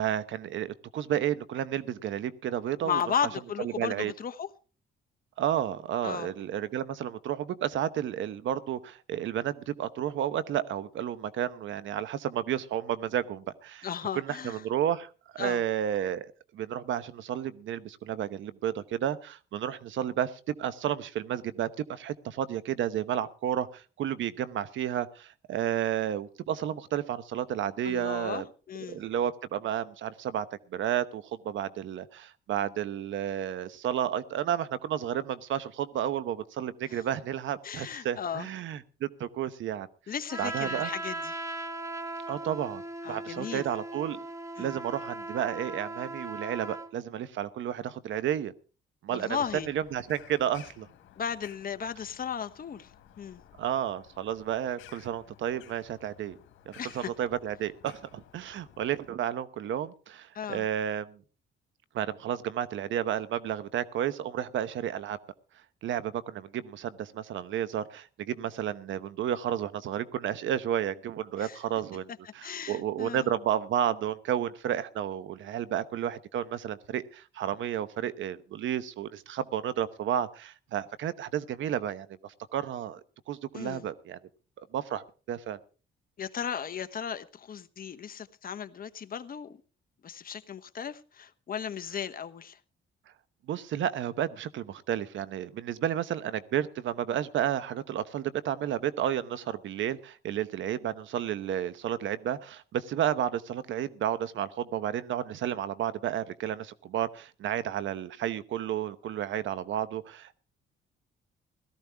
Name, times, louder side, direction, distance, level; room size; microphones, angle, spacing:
voice 1, 0.0-3.0 3.8-4.1 5.4-13.9 14.1-28.5 28.9-30.5 30.7-39.9 40.4-40.9 42.3-42.8 43.1-44.2 44.6-48.5 49.0-49.4 49.7-50.9 53.6-56.4 56.7-61.2 61.9-65.2 65.8-83.0 83.3-84.2 84.7-85.6 93.5-110.3, right 10 dB, 75° right, 1.0 m, -32 dB
voice 2, 2.8-4.5 6.0-6.3 13.8-14.6 15.4-15.6 27.8-29.0 36.9-37.0 37.6-38.5 40.1-41.4 43.0-43.7 44.6-44.8 49.1-49.7 51.2-52.9 53.2-53.4 56.8-57.1 60.3-60.7 71.4-71.6 72.4-73.3 83.5-83.9 86.2-89.6 90.0-92.6, left 7 dB, 45° left, 1.1 m, -35 dB
Trumpet, 40.3-46.9, right 2 dB, 15° right, 1.4 m, -38 dB
Bird vocalization bird call bird song, 49.3-59.1, left 11 dB, 85° left, 1.9 m, -55 dB
17.5 x 14.0 x 3.5 m
cardioid pair, 90°, 20 cm